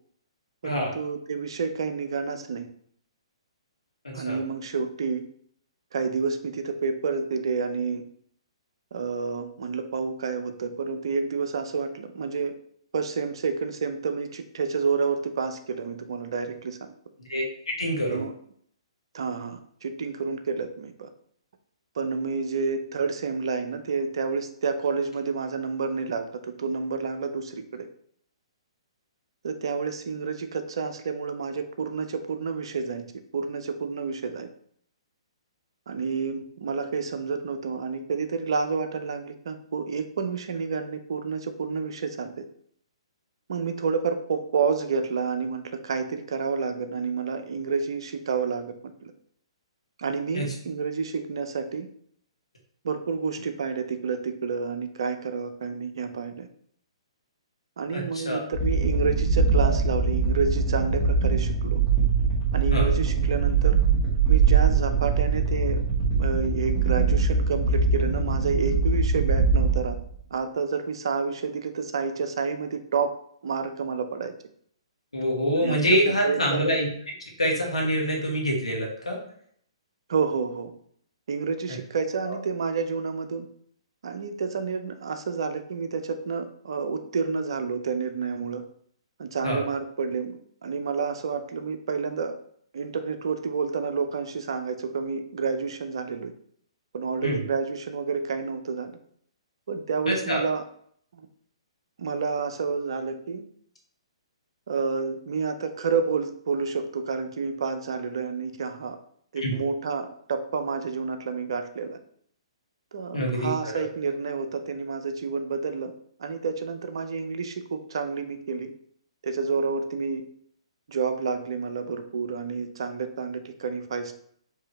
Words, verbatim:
परंतु हां. ते विषय काही निघाणाच नाही. आणि अच्छा. मग शेवटी काही दिवस मी तिथं पेपर दिले आणि अ, म्हटलं पाहू काय होतं. परंतु एक दिवस असं वाटलं म्हणजे फर्स्ट सेम, सेकंड सेम तर मी चिठ्ठ्याच्या जोरावरती पास केलं मी तुम्हाला डायरेक्टली सांगतो. म्हणजे चीटिंग करून. तेव्हा हां, हां. चीटिंग करून केलत मी पहा. पण मी जे थर्ड सेमला आहे ना, ते त्यावेळेस त्या कॉलेजमध्ये माझा नंबर नाही लागला. तर तो नंबर लागला दुसरीकडे. तर त्यावेळेस इंग्रजी कच्चा असल्यामुळं माझे पूर्णच्या पूर्ण विषय जायचे. पूर्णच्या पूर्ण विषय जायचे. आणि मला काही समजत नव्हतं आणि कधीतरी लाज वाटायला लागली का पू एक पण विषय निघाला नाही. पूर्णच्या पूर्ण विषय चाललेत. मग मी थोडंफार पॉ पॉज घेतला आणि म्हटलं काहीतरी करावं लागेल आणि मला इंग्रजी शिकावं लागेल म्हटलं. आणि मी तेच. इंग्रजी शिकण्यासाठी भरपूर गोष्टी पाहिल्या तिकडं-तिकडं आणि काय करावं, काय नाही ह्या पाहिल्या. आणि मग अच्छा. नंतर मी इंग्रजीचा क्लास लावले. इंग्रजी चांगल्या प्रकारे शिकलो. आणि इंग्रजी हां. शिकल्यानंतर मी ज्या झपाट्याने ते अ, हे ग्रॅज्युएशन कंप्लीट केलं ना, माझा एकही विषय बॅक नव्हता राहत. आता जर मी सहा विषय दिले, तर सहाच्या सहा मध्ये टॉप मार्क मला पडायचे. ओहो! आणि म्हणजे एक हा अक्षरशः एकदम चांगला इंग्लिश शिकायचा हा निर्णय तुम्ही घेतलेलात का? हो, हो, हो. इंग्रजी शिकायचं आणि अच्छा. ते माझ्या जीवनामधून आणि त्याचा निर्णय असं झालं, की मी त्याच्यातनं अ, उत्तीर्ण झालो त्या निर्णयामुळं आणि चांगले हां. मार्क पडले आणि मला असं वाटलं, मी पहिल्यांदा इंटरनेटवरती बोलताना लोकांशी सांगायचो, की मी ग्रॅज्युएशन झालेलो आहे. पण ऑलरेडी हं. ग्रॅज्युएशन वगैरे काही नव्हतं झालं. पण त्यावेळेस अच्छा. मला मला असं झालं, की अ, मी आता खरं बोल बोलू शकतो कारण की मी पास झालेलो आहे आणि की हा एक हं. मोठा टप्पा माझ्या जीवनातला मी गाठलेला आहे. तर अगदी हा असा खरं. एक निर्णय होता त्याने माझं जीवन बदललं आणि त्याच्यानंतर माझी इंग्लिशही खूप चांगली मी केली. त्याच्या जोरावरती मी जॉब लागले मला भरपूर आणि चांगल्या-चांगल्या ठिकाणी फाइव्ह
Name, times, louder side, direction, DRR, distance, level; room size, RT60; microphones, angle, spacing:
voice 1, 0.6-2.7 4.1-5.3 5.9-8.0 8.9-12.6 12.9-16.9 18.1-18.3 19.1-21.1 22.0-27.9 29.4-33.1 33.3-34.5 35.9-42.4 43.5-49.1 50.0-51.9 52.8-56.5 57.8-61.8 62.5-63.8 64.3-65.8 66.2-70.0 70.3-73.1 73.4-74.3 75.6-76.7 80.1-80.7 81.3-83.5 84.0-88.6 89.2-92.3 92.7-96.3 96.9-99.0 99.7-100.6 101.1-101.3 102.0-103.5 104.7-109.0 109.3-112.0 112.9-115.9 116.2-118.7 119.2-120.2 120.9-124.2, right 5 dB, 60° right, 9 dB, 0.5 m, -29 dB
voice 2, 4.0-4.4 17.3-18.2 50.3-50.5 57.9-58.4 62.7-62.9 75.1-76.9 77.4-79.2 82.3-82.4 89.4-89.6 97.2-97.4 100.1-100.4 109.4-109.5 113.1-113.8, equal, 80° left, -1 dB, 1.3 m, -26 dB
sound 1, 58.5-70.1, right 5 dB, ahead, 1.6 m, -22 dB
4.6 x 2.7 x 3.1 m, 0.63 s
figure-of-eight pair, 125°, 3 cm